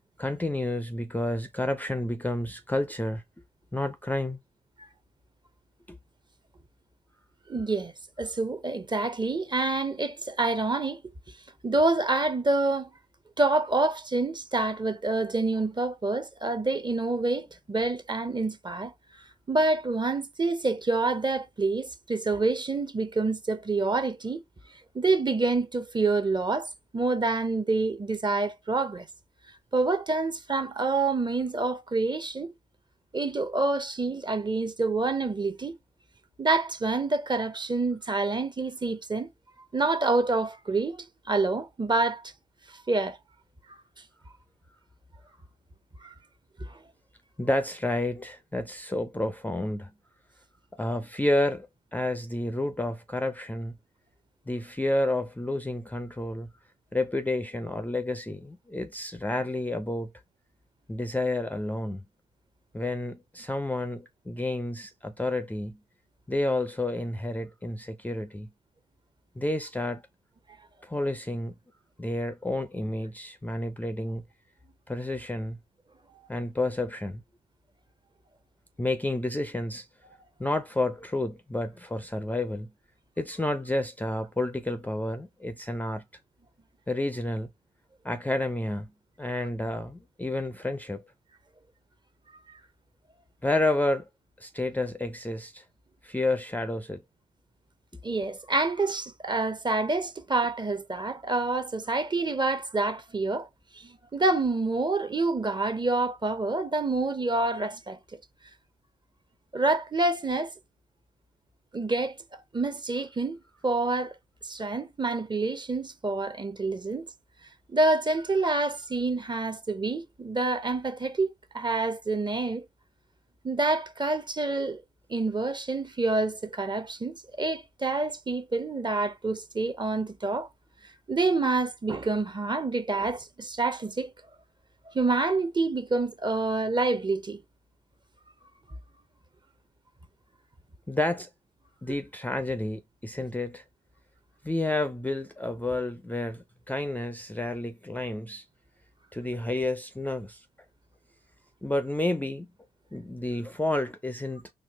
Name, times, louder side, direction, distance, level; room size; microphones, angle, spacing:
voice 1, 0.2-3.2 3.7-4.4 5.9-6.0 47.4-49.9 50.8-51.7 51.9-53.7 54.5-56.5 56.9-60.1 60.9-62.0 62.7-65.8 66.3-68.5 69.4-70.0 70.8-71.5 72.0-74.2 74.9-75.6 76.3-77.2 78.8-79.9 80.4-82.7 83.2-86.0 86.9-87.5 88.0-88.9 89.2-91.0 93.4-94.1 94.4-95.6 96.0-97.0 140.9-141.3 141.8-143.6 144.4-148.4 149.1-150.4 151.6-152.5 152.9-154.5, left 1 dB, 10° left, 0.5 m, -30 dB
voice 2, 7.5-7.9 8.2-11.0 11.6-12.9 13.4-18.9 19.5-24.4 24.9-29.1 29.7-32.5 33.1-35.8 36.4-39.3 39.7-42.3 42.9-43.2 46.0-46.1 46.6-46.8 98.0-103.5 103.8-108.0 109.5-110.5 111.7-113.4 113.6-114.1 114.4-117.1 117.7-121.3 121.5-122.7 123.4-124.8 125.1-130.5 131.1-134.1 134.9-137.4, right 3 dB, 20° right, 0.8 m, -27 dB
4.2 x 2.3 x 2.9 m
hypercardioid pair, 40°, 20 cm